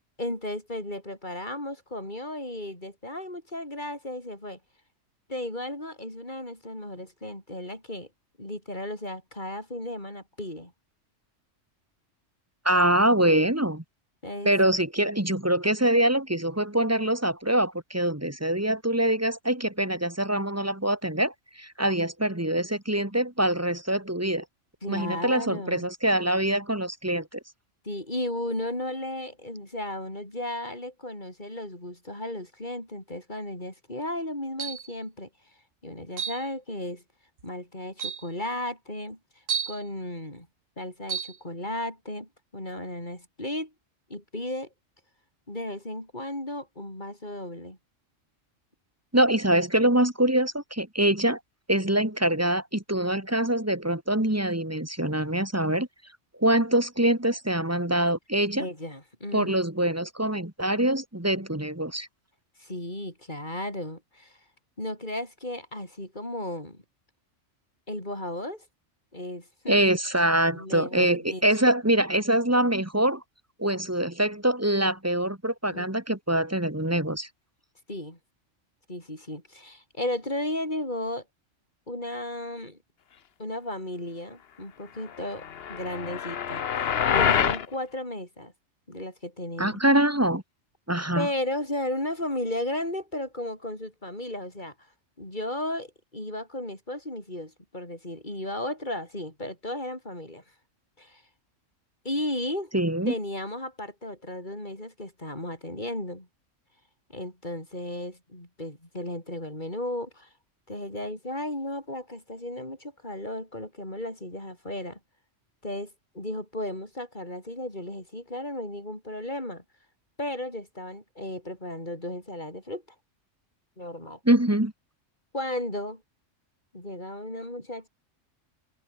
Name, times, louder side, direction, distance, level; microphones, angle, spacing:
voice 1, 0.2-4.6 5.3-8.1 8.4-10.7 14.2-14.5 24.8-25.9 27.8-35.3 35.8-37.0 37.4-39.2 39.7-40.5 40.8-43.7 44.1-44.7 45.5-47.8 58.6-59.5 62.6-64.4 64.8-66.8 67.9-68.7 69.1-69.8 70.5-71.4 75.7-75.9 77.9-78.2 78.9-81.2 81.9-82.8 83.4-88.5 88.9-89.8 91.2-94.7 95.2-100.4 101.0-101.2 102.0-102.7 103.1-106.3 107.1-110.3 110.7-115.0 115.6-119.6 120.2-122.8 123.8-124.2 125.3-126.0 126.7-127.9, left 1 dB, 35° left, 7.4 m, -34 dB
voice 2, 12.6-13.8 14.4-24.4 24.9-27.4 49.1-51.4 51.7-55.9 56.4-58.7 59.3-62.1 69.7-73.2 73.6-77.3 89.6-90.4 90.9-91.3 102.7-103.1 124.3-124.7, right 1 dB, 10° right, 1.9 m, -24 dB
sound 1, 34.6-35.0 36.2-36.5 37.4-37.5 38.0-38.3 39.5-39.8 41.1-41.4, right 6 dB, 85° right, 1.9 m, -31 dB
sound 2, 85.4-87.7, left 8 dB, 55° left, 1.1 m, -26 dB
omnidirectional pair, 1.3 m